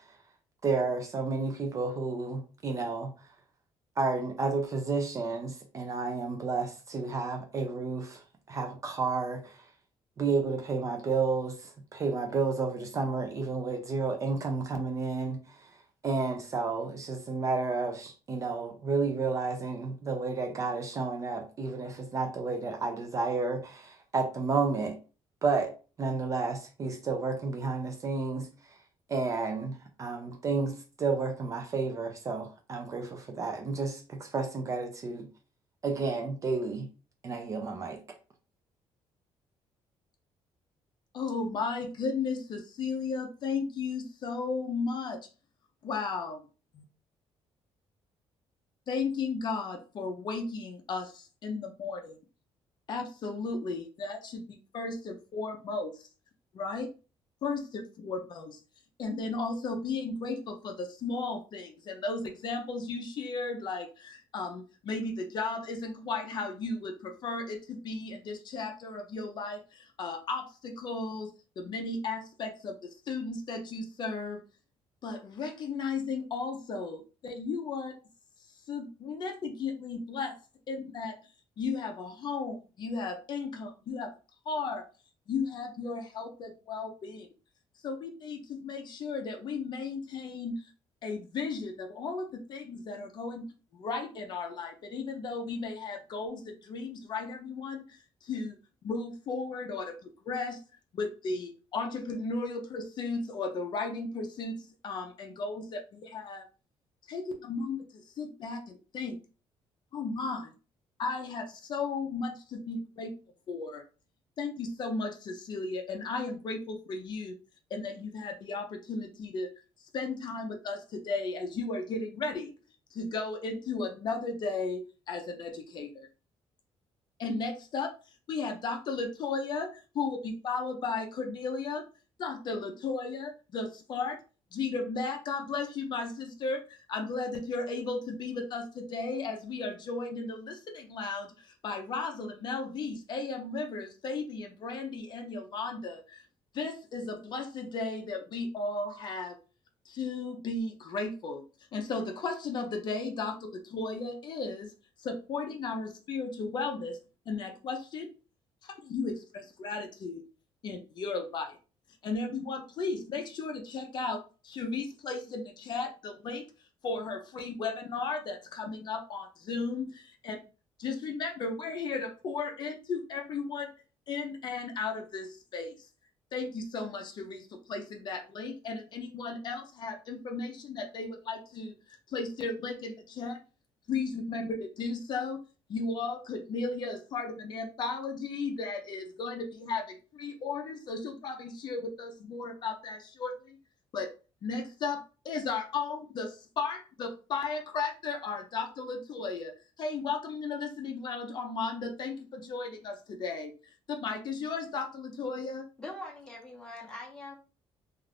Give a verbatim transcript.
There are so many people who, you know, are in other positions, and I am blessed to have a roof, have a car, be able to pay my bills, pay my bills over the summer, even with zero income coming in. And so it's just a matter of, you know, really realizing the way that God is showing up, even if it's not the way that I desire at the moment. But nonetheless, He's still working behind the scenes, and um, things still work in my favor. So I'm grateful for that, and just expressing gratitude again daily. And I yield my mic. Oh my goodness, Cecilia, thank you so much. Wow. Thanking God for waking us in the morning. Absolutely. That should be first and foremost, right? First and foremost. And then also being grateful for the small things and those examples you shared, like um, maybe the job isn't quite how you would prefer it to be in this chapter of your life, uh, obstacles, the many aspects of the students that you serve, but recognizing also that you are significantly blessed in that you have a home, you have income, you have a car, you have your health and well-being. So we need to make sure that we maintain a vision of all of the things that are going right in our life. And even though we may have goals and dreams, right, everyone, to move forward or to progress with the entrepreneurial pursuits or the writing pursuits um, and goals that we have, taking a moment to sit back and think, oh my, I have so much to be grateful for. Thank you so much, Cecilia. And I am grateful for you and that you've had the opportunity to spend time with us today as you are getting ready to go into another day as an educator. And next up, we have Doctor Latoya, who will be followed by Cornelia. Doctor Latoya, the spark, Jeter Mack, God bless you, my sister. I'm glad that you're able to be with us today as we are joined in the listening lounge by Rosalind, Melvise, A M Rivers, Fabian, Brandy, and Yolanda. This is a blessed day that we all have to be grateful. And so the question of the day, Doctor Latoya, is supporting our spiritual wellness. And that question, how do you express gratitude in your life? And everyone, please make sure to check out Cherise placed in the chat the link for her free webinar that's coming up on Zoom. And just remember, we're here to pour into everyone in and out of this space. Thank you so much, Cherise, for placing that link. And if anyone else have information that they would like to place their link in the chat, please remember to do so. You all, Cornelia is part of an anthology that is going to be having pre-orders, so she'll probably share with us more about that shortly. But next up is our own, the spark, the firecracker, our Doctor Latoya. Hey, welcome to the Listening Lounge, Armanda. Thank you for joining us today. The mic is yours, Doctor Latoya. Good morning, everyone. I am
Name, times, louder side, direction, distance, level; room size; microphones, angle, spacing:
voice 1, 0.6-3.1 4.0-8.2 8.5-9.6 10.2-15.4 16.0-25.0 25.4-25.7 26.0-28.5 29.1-35.3 35.8-36.9 37.2-38.0, right 4 dB, 30° right, 0.4 m, -31 dB
voice 2, 41.1-45.2 45.8-46.4 46.7-46.8 48.9-52.2 52.9-56.1 56.5-56.9 57.4-58.6 59.0-74.4 75.0-77.9 78.7-80.4 80.7-81.1 81.6-84.1 84.5-84.8 85.3-87.3 87.8-90.7 91.0-93.5 93.7-98.6 98.8-99.9 100.2-100.6 100.9-106.4 107.1-109.2 109.9-110.5 111.0-113.1 113.5-113.8 114.4-117.4 117.7-119.5 119.8-122.5 122.9-124.8 125.1-126.1 127.2-127.9 128.3-131.8 132.2-134.2 134.5-146.2 146.5-149.4 149.9-151.4 151.7-154.7 155.0-157.0 157.3-158.1 158.6-160.2 160.6-161.6 162.0-166.4 166.8-170.4 170.8-173.7 174.1-175.7 176.3-181.7 182.1-183.4 183.9-185.4 185.7-193.6 193.9-194.1 194.4-199.5 199.8-203.5 203.9-205.7, left 4 dB, 45° left, 0.5 m, -35 dB
voice 3, 205.8-207.3, left 1 dB, 10° left, 0.8 m, -43 dB
2.4 x 2.3 x 3.3 m
cardioid pair, 170°, 11 cm